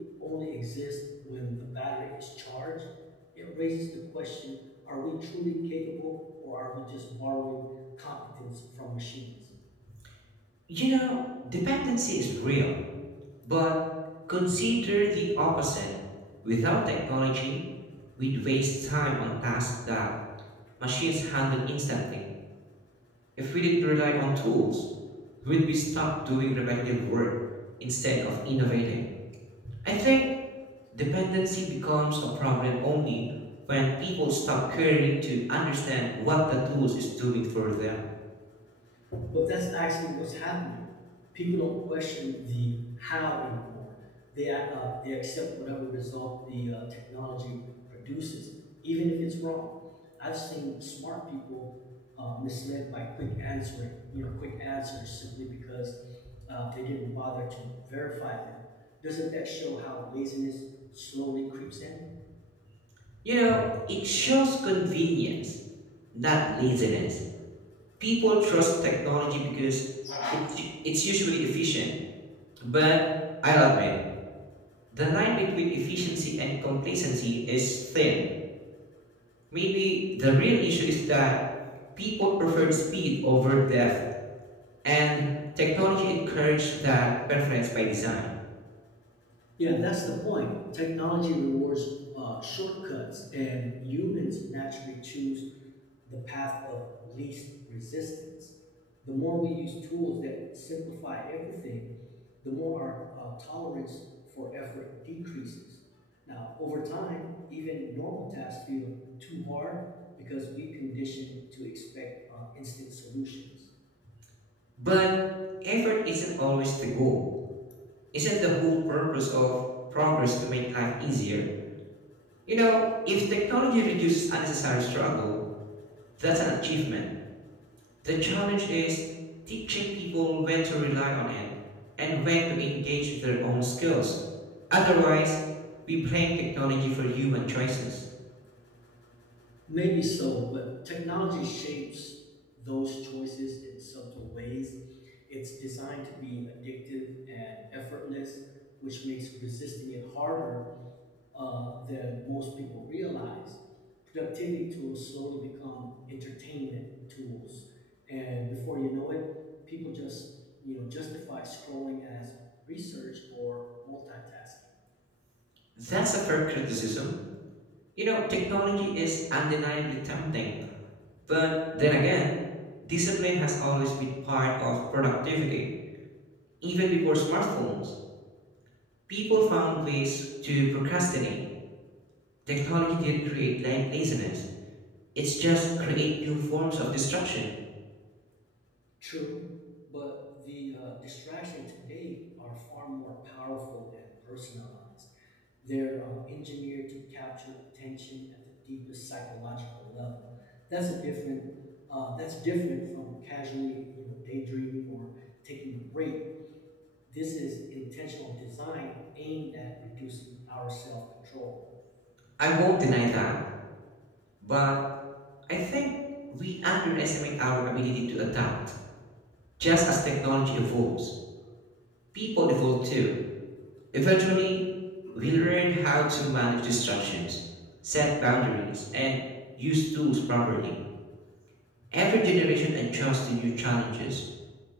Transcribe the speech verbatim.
only exists when the battery is charged, it raises the question, are we truly capable, or are we just borrowing competence from machines? You know, dependency is real, but consider the opposite. Without technology, we'd waste time on tasks that machines handle instantly. If we didn't rely on tools, we'd be stuck doing repetitive work instead of innovating. I think dependency becomes a problem only when people stop caring to understand what the tools is doing for them. But that's actually what's happening. People don't question the how anymore. They, uh, they accept whatever result the uh, technology produces, even if it's wrong. I've seen smart people uh, misled by quick answering, you know, quick answers simply because uh, they didn't bother to verify them. Doesn't that show how laziness slowly creeps in? You know, it shows convenience, not laziness. People trust technology because it's, it's usually efficient. But I'll admit, the line between efficiency and complacency is thin. Maybe the real issue is that people prefer speed over depth, and technology encourages that preference by design. Yeah, that's the point. Technology rewards uh, shortcuts, and humans naturally choose the path of least resistance. The more we use tools that simplify everything, the more our uh, tolerance for effort decreases. Now, over time, even normal tasks feel too hard because we condition to expect uh, instant solutions. But effort isn't always the goal. Isn't the whole purpose of progress to make life easier? You know, if technology reduces unnecessary struggle, that's an achievement. The challenge is teaching people when to rely on it and when to engage with their own skills. Otherwise, we blame technology for human choices. Maybe so, but technology shapes those choices in subtle ways. It's designed to be addictive and effortless, which makes resisting it harder uh, than most people realize. Productivity tools slowly become entertainment tools, and before you know it, people just you know justify scrolling as research or multitasking. That's a fair criticism. You know, technology is undeniably tempting, but then again, discipline has always been part of productivity. Even before smartphones, people found ways to procrastinate. Technology didn't create la- laziness, it's just create new forms of distraction. True, but the uh, distractions today are far more powerful and personalized. They're uh, engineered to capture attention at the deepest psychological level. That's a different. Uh, that's different from casually, you know, daydreaming or taking a break. This is intentional design aimed at reducing our self-control. I won't deny that, but I think we underestimate our ability to adapt. Just as technology evolves, people evolve too. Eventually, we learn how to manage distractions, set boundaries, and use tools properly. Every generation adjusts to new challenges.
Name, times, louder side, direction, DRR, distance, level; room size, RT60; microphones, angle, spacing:
voice 1, 0.2-2.8 3.4-4.6 4.9-7.6 8.0-8.5 8.8-9.4 39.1-40.8 41.3-43.9 44.3-47.6 47.9-48.5 48.8-49.7 50.2-51.6 52.2-55.9 56.5-57.6 57.9-58.5 59.0-60.6 61.0-62.0 70.0-70.5 89.6-91.9 92.1-95.4 96.1-97.4 97.7-98.3 99.0-101.9 102.4-104.0 104.4-105.5 106.3-108.9 109.3-109.9 110.2-113.5 139.7-142.1 142.7-144.7 145.3-148.4 148.8-150.6 151.3-153.4 154.1-156.8 157.1-157.5 158.1-159.2 159.7-160.2 160.6-162.3 162.7-164.4 189.0-189.5 189.9-190.2 190.4-193.8 194.3-194.8 195.6-198.3 198.7-200.3 200.7-201.4 201.9-205.1 205.4-206.2 207.1-209.7 210.0-211.0 211.3-211.6 225.1-225.5, equal, 65° left, -1 dB, 3.0 m, -35 dB
voice 2, 10.7-11.2 11.4-12.8 13.4-13.7 14.3-15.9 16.4-17.6 18.2-20.1 20.8-22.3 23.4-24.8 25.4-27.3 27.8-29.0 29.8-30.2 30.9-33.2 33.7-38.0 54.2-54.3 63.2-63.6 63.9-65.6 66.1-67.2 68.0-69.8 70.6-71.9 72.6-73.0 73.4-73.9 74.9-78.2 79.5-81.3 82.0-84.0 84.8-85.3 85.6-88.3 114.8-115.1 115.6-117.2 118.1-119.6 119.9-121.4 122.5-125.4 126.2-127.1 128.0-129.0 129.5-131.4 132.0-134.1 134.7-135.4 135.9-138.0 165.8-167.2 168.0-170.6 171.3-172.4 172.9-175.6 176.6-177.9 179.1-181.4 182.5-184.4 185.2-187.5 212.4-213.4 214.4-214.7 215.5-215.9 216.3-218.5 219.6-221.1 222.1-223.2 223.9-224.6 225.1-227.4 227.8-229.2 229.6-230.7 231.9-234.2, right 1 dB, 70° right, -3 dB, 4.7 m, -26 dB
16.5 x 9.1 x 4.4 m, 1.4 s
head